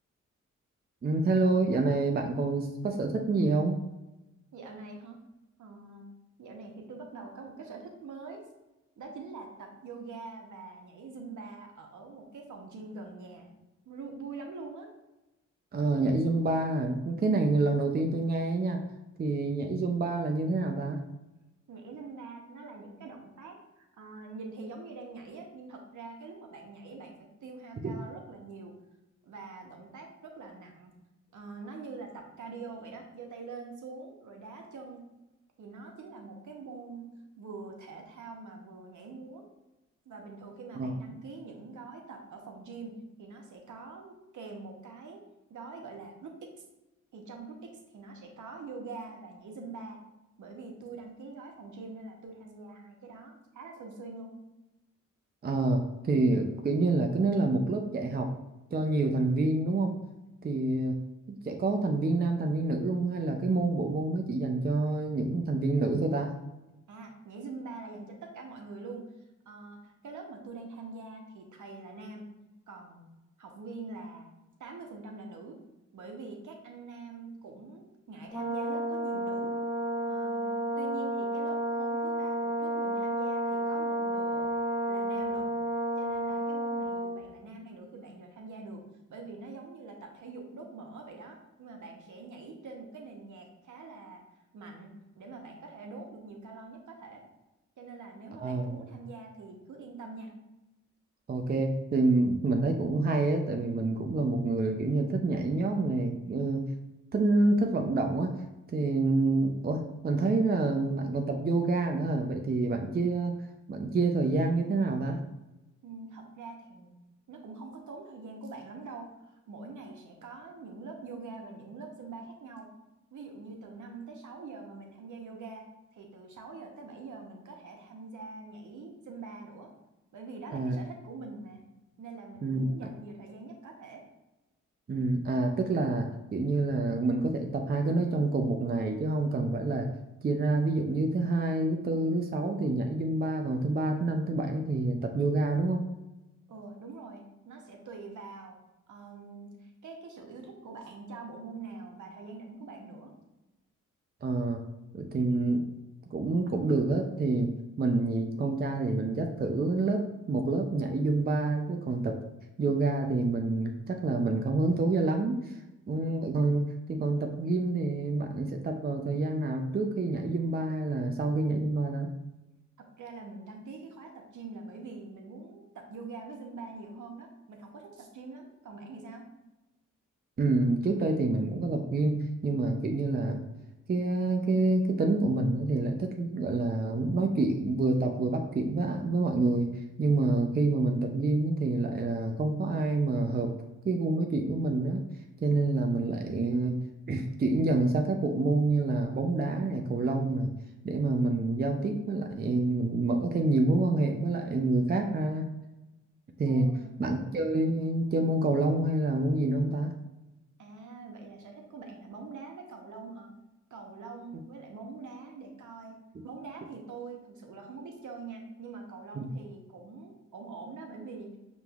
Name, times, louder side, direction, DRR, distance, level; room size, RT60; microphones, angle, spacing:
voice 1, 1.0-3.8 15.7-18.8 19.2-21.0 27.8-27.9 40.8-40.9 55.4-58.3 58.7-59.9 60.4-61.0 61.3-66.3 98.4-98.8 101.3-106.7 107.1-108.4 108.7-113.3 113.7-115.2 130.5-130.8 132.4-132.7 134.9-139.9 140.2-145.8 154.2-154.6 154.9-155.6 156.1-157.5 157.8-162.2 162.6-165.5 165.9-172.1 180.4-183.4 183.9-189.7 190.0-193.5 193.8-195.0 195.4-196.8 197.1-200.5 200.8-205.5 206.4-206.7 207.0-209.9 219.2-219.3, right 2 dB, 30° right, 3 dB, 0.5 m, -27 dB
voice 2, 4.5-5.2 5.6-6.0 6.4-8.4 9.0-13.5 13.9-14.9 21.7-27.1 27.4-28.8 29.2-31.0 31.3-35.0 35.6-39.4 40.1-45.2 45.5-46.5 47.1-50.0 50.4-54.4 66.9-69.1 69.5-72.2 72.7-73.1 73.4-74.3 74.6-75.6 75.9-79.5 80.1-80.5 80.7-84.5 84.9-85.5 86.0-88.8 89.1-94.2 94.5-97.2 97.8-100.4 115.8-117.0 117.3-122.7 123.1-125.7 125.9-129.7 130.1-131.6 132.0-134.0 146.5-148.6 148.9-153.1 173.0-179.3 206.5-207.0 210.6-213.3 213.7-221.3, right 4 dB, 70° right, 2 dB, 0.9 m, -44 dB
Brass instrument, 78.3-87.2, right 1 dB, 5° right, 1.4 m, -31 dB
5.2 x 3.0 x 2.4 m, 0.98 s
cardioid pair, 55°, 31 cm